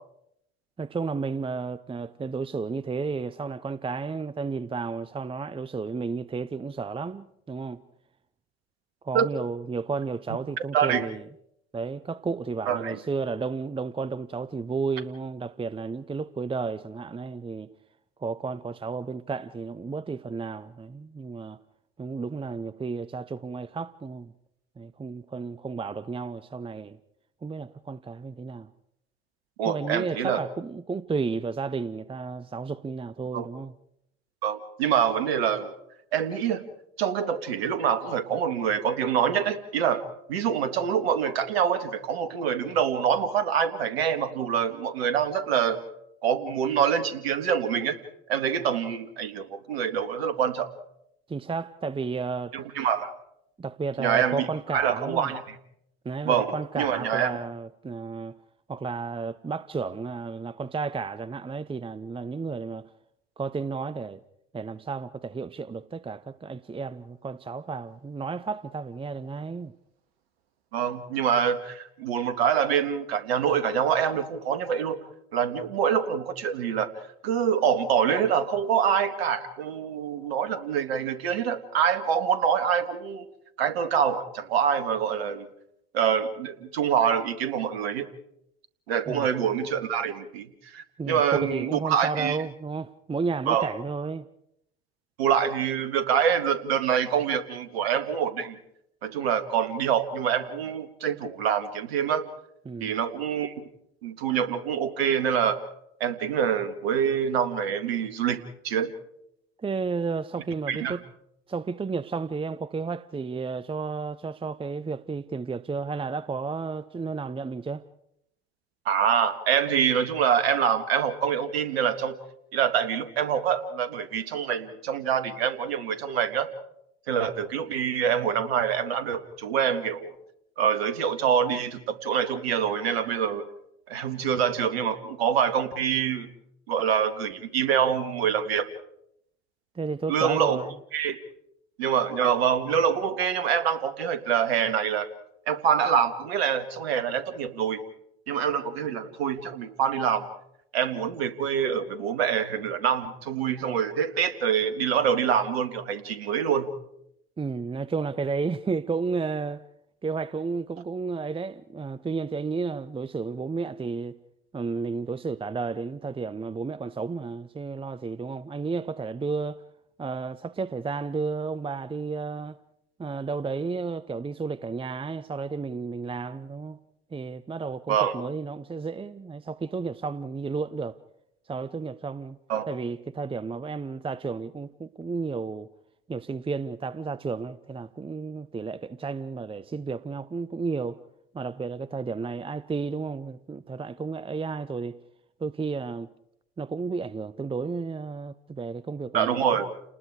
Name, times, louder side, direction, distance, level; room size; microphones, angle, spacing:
voice 1, 0.8-7.8 9.0-11.3 11.7-17.7 18.2-21.6 22.0-24.3 24.8-27.0 27.4-28.7 29.6-33.7 51.3-52.5 53.6-55.3 56.0-58.4 58.7-62.9 63.4-64.2 64.5-69.7 89.1-89.3 91.0-94.3 102.7-102.9 109.6-111.0 111.5-117.8 139.7-140.8 157.4-159.6 160.0-164.2 164.5-169.6 170.0-172.6 173.0-176.8 177.1-181.0 181.5-182.4 182.7-185.7 186.1-191.0 191.3-195.0 195.4-196.1 196.6-199.5, right 4 dB, 15° right, 0.8 m, -32 dB
voice 2, 10.7-11.1 12.7-13.0 29.6-30.4 33.3-33.5 34.4-35.7 36.1-36.6 37.0-40.0 40.3-45.8 46.2-48.0 48.3-50.7 52.5-53.1 54.0-54.5 54.7-55.6 56.2-57.4 70.7-75.0 75.3-76.9 77.2-83.3 83.6-85.5 85.9-88.1 88.9-92.4 93.5-93.7 95.2-98.6 99.0-102.3 102.8-103.5 104.0-105.6 106.0-108.9 110.7-111.0 118.9-122.2 122.5-126.5 127.1-130.1 130.6-133.4 133.9-136.3 136.7-138.7 140.1-140.6 140.9-141.2 141.8-145.1 145.5-147.8 148.3-150.3 150.7-156.7 177.9-178.1 182.5-182.7 199.1-199.7, right 8 dB, 75° right, 1.9 m, -25 dB
30.0 x 20.0 x 4.9 m
hypercardioid pair, 65°, 31 cm